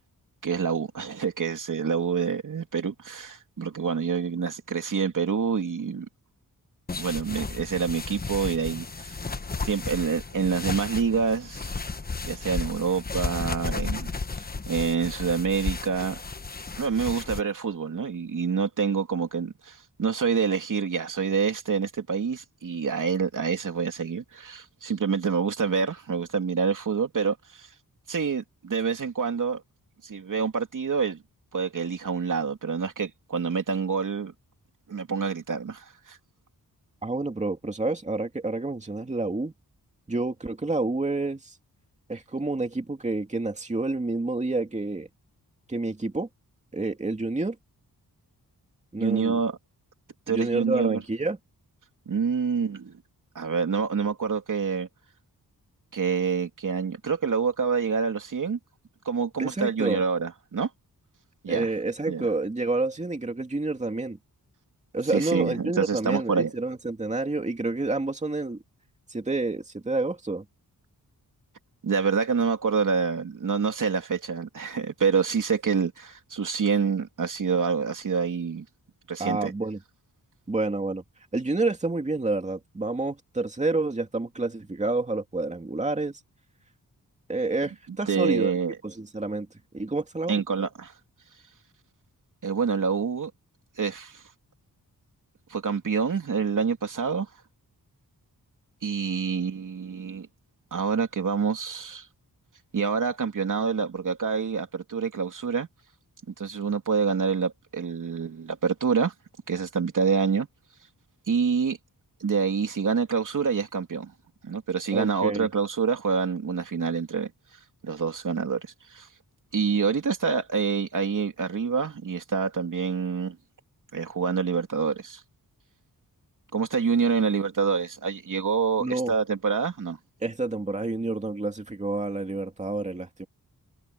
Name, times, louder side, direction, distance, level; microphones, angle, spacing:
voice 1, 0.4-6.1 7.0-9.1 9.6-11.8 12.2-14.1 14.7-16.2 16.8-27.7 28.1-29.6 30.0-31.2 31.5-34.3 34.9-36.2 49.0-49.6 50.3-51.0 52.1-53.0 53.3-54.9 55.9-58.6 59.0-60.7 61.4-61.7 62.1-62.3 65.1-66.5 71.8-78.6 79.1-79.5 88.1-88.8 90.3-90.9 92.4-93.3 93.8-94.2 95.5-97.3 98.8-100.3 100.7-102.1 102.7-105.7 106.4-109.1 109.5-110.5 111.3-111.8 112.2-114.1 114.4-117.3 117.8-118.6 118.9-119.1 119.5-123.4 123.9-125.2 126.5-130.0, right 6 dB, 55° right, 3.0 m, -27 dB
Material Rubbing, 6.9-17.4, left 4 dB, 25° left, 1.1 m, -34 dB
voice 2, 37.0-39.5 40.1-41.5 42.1-45.1 45.7-46.3 46.7-47.6 48.9-49.4 50.3-51.4 59.4-60.0 61.5-64.2 64.9-68.6 69.1-70.4 79.2-79.8 80.5-81.0 81.3-86.2 87.3-88.5 88.8-89.5 89.7-90.4 114.9-115.5 128.8-129.1 130.2-133.3, right 2 dB, 20° right, 2.4 m, -28 dB
wide cardioid pair, 160°, 36 cm